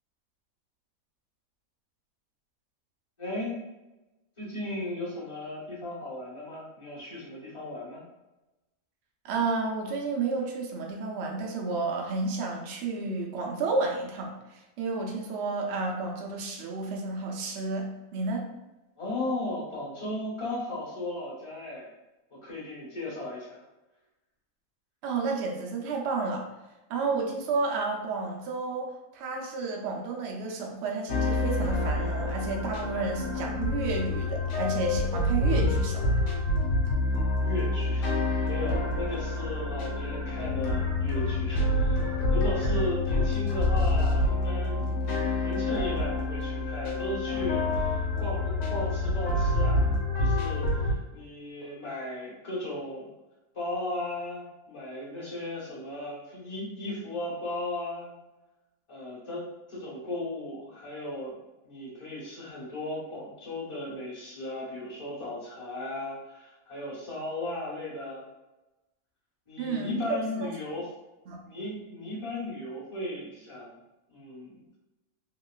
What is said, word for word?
哎，最近有什么地方好玩的吗？你有去什么地方玩吗？啊，我最近没有去什么地方玩，但是我很想去广州玩一趟，因为我听说啊，广州的食物非常好吃。你呢？哦，广州刚好是我老家哎，我可以给你介绍一下。哦，那简直是太棒了。然后我听说啊，广州它是广东的一个省会，它经济非常的繁荣，而且大部分人是讲粤语的，而且喜欢看粤剧什么的。粤剧，没有，那个是老年人看的粤剧。如果是年轻的话，一般年轻人一般不会去看，都是去逛逛吃逛吃啊。就是你买各种包啊，买那些什么衣衣服啊、包啊，呃，这这种购物，还有你可以吃很多广州的美食啊，比如说早茶呀。还有烧腊类的。你一嗯，对，般烧旅游，你你一般旅游会想，嗯，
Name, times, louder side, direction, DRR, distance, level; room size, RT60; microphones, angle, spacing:
voice 1, 3.2-3.5 4.4-8.0 19.0-21.9 22.3-23.6 37.4-38.1 38.4-45.0 45.4-53.1 53.5-58.2 58.9-61.3 61.6-68.2 69.5-70.9 71.4-73.8 74.1-74.8, left 1 dB, 20° left, -8 dB, 0.9 m, -36 dB
voice 2, 9.2-18.5 25.0-26.4 26.9-36.2 69.6-70.5 71.3-71.4, right 3 dB, 75° right, 0 dB, 0.6 m, -31 dB
sound 1, 31.1-50.9, left 2 dB, 85° left, 1.3 m, -27 dB
2.9 x 2.9 x 2.3 m, 1.0 s
omnidirectional pair, 1.8 m